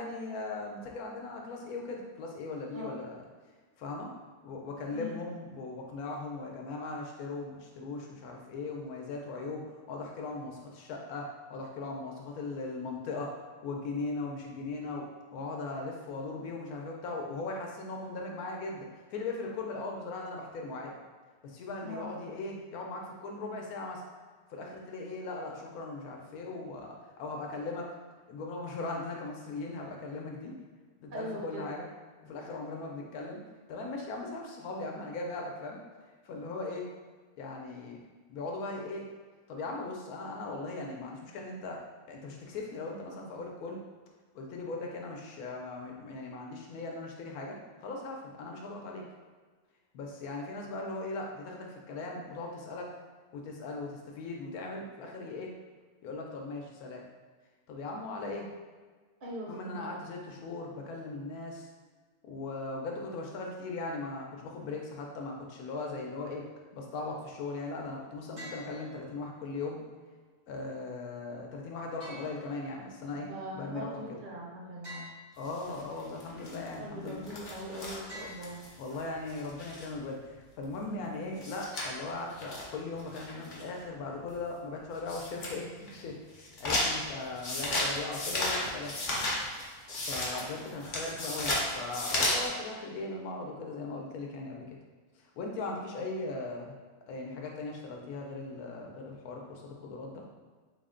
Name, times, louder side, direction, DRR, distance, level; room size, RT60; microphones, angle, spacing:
voice 1, 0.0-3.2 3.8-4.1 4.4-13.3 13.6-15.0 15.3-20.9 21.4-24.0 24.5-27.9 28.3-30.5 31.0-31.9 32.2-33.4 33.7-35.8 36.2-36.9 37.4-38.0 38.3-39.1 39.5-41.8 42.1-43.8 44.3-49.0 49.9-52.9 53.3-55.5 56.0-57.0 57.7-58.5 59.5-61.6 62.2-66.4 66.7-69.8 70.5-73.3 73.5-74.0 75.4-77.2 78.8-86.2 86.6-88.9 89.9-94.8 95.4-96.8 97.1-100.2, left 3 dB, 80° left, 0 dB, 1.1 m, -39 dB
voice 2, 31.1-31.7 59.2-59.9 73.1-75.1 76.7-78.6 80.8-81.1, equal, 50° right, -4 dB, 0.7 m, -41 dB
sound 1, 68.4-69.4 72.0-73.1 74.8-76.1 78.1-79.0 81.7-82.6, equal, 85° right, 2.1 m, -49 dB
sound 2, 75.5-80.0 80.3-80.4 80.6-80.7 81.0-81.1 81.4-83.7 84.3-84.4 84.9-85.5 85.9-92.5, left 1 dB, 45° left, 0.7 m, -34 dB
4.0 x 2.1 x 3.7 m, 1.5 s
omnidirectional pair, 1.6 m